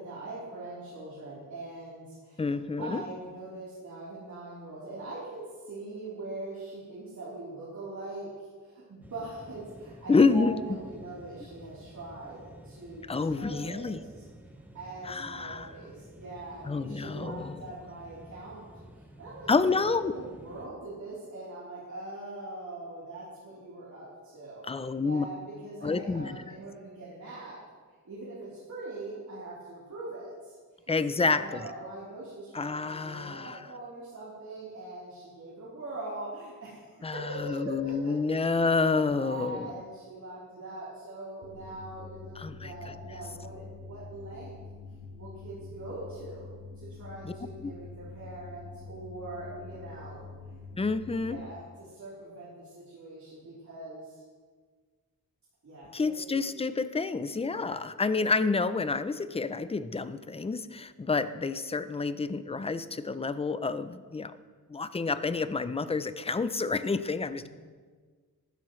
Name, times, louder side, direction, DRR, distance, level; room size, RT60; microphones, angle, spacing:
voice 1, 0.0-8.3 8.6-14.2 14.7-18.6 19.0-24.6 25.0-27.6 28.0-30.5 31.2-38.1 39.2-44.6 45.2-46.5 46.8-50.2 51.1-54.2 55.6-56.4 61.0-61.2 67.3-67.5, right 2 dB, 50° right, -10 dB, 3.6 m, -42 dB
voice 2, 2.4-3.0 10.1-10.6 13.1-14.0 15.1-15.7 16.7-17.6 19.5-20.1 24.6-25.3 25.8-26.4 30.9-31.7 32.5-33.7 37.0-39.8 42.4-42.9 47.2-47.3 47.6-47.7 50.8-51.4 55.9-64.3 64.7-67.5, left 4 dB, 15° left, 12 dB, 0.4 m, -29 dB
sound 1, 9.0-20.7, right 1 dB, 5° right, 0.8 m, -51 dB
sound 2, 41.4-51.4, left 3 dB, 85° left, 1.6 m, -46 dB
15.0 x 12.0 x 3.2 m, 1.5 s
wide cardioid pair, 120°, 36 cm